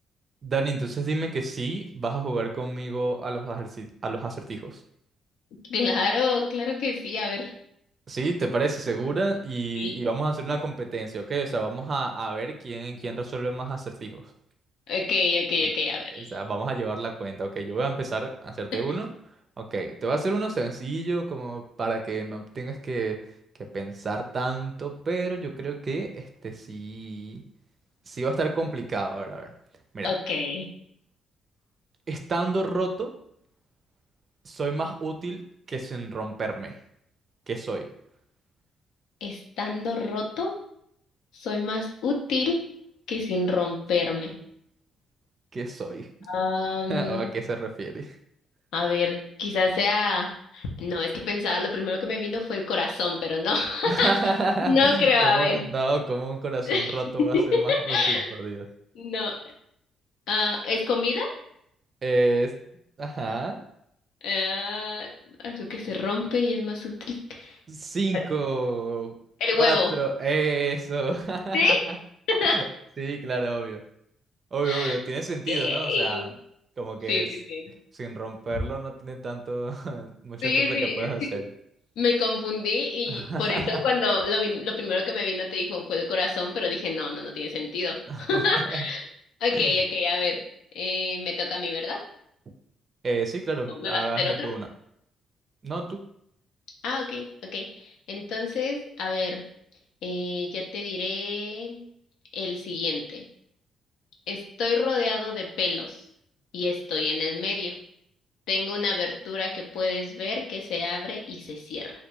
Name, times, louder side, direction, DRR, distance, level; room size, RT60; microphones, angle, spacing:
voice 1, 0.4-4.8 8.1-14.2 15.6-15.7 16.1-19.1 19.6-23.2 23.7-27.4 28.1-29.5 29.9-30.1 32.1-33.1 34.4-36.7 37.5-37.9 45.5-46.1 46.9-48.2 53.9-58.7 62.0-62.5 63.0-63.6 67.7-69.2 69.6-72.0 72.5-72.6 73.0-73.8 74.5-76.3 76.8-77.3 77.9-80.5 81.0-81.5 83.1-83.8 88.1-88.9 89.5-89.7 93.0-94.7 95.6-96.0, right 3 dB, 40° right, 4 dB, 0.4 m, -29 dB
voice 2, 5.7-7.5 9.8-10.0 14.9-16.4 30.0-30.7 39.2-40.5 41.3-42.6 43.1-44.3 46.3-47.3 48.7-54.1 54.7-55.6 56.7-58.3 58.9-59.3 60.3-61.3 64.2-65.1 65.4-67.6 68.1-68.2 69.4-69.9 71.5-71.8 72.3-72.6 74.6-75.0 75.5-76.3 77.1-77.6 80.4-81.4 82.0-89.1 89.4-90.4 90.7-92.0 93.8-94.5 96.8-97.3 97.5-99.4 100.0-101.8 102.3-103.3 104.3-106.0 106.5-107.7 108.5-111.9, left 3 dB, 85° left, 0 dB, 0.5 m, -27 dB
2.3 x 2.2 x 2.8 m, 0.72 s
cardioid pair, 90°, 0 cm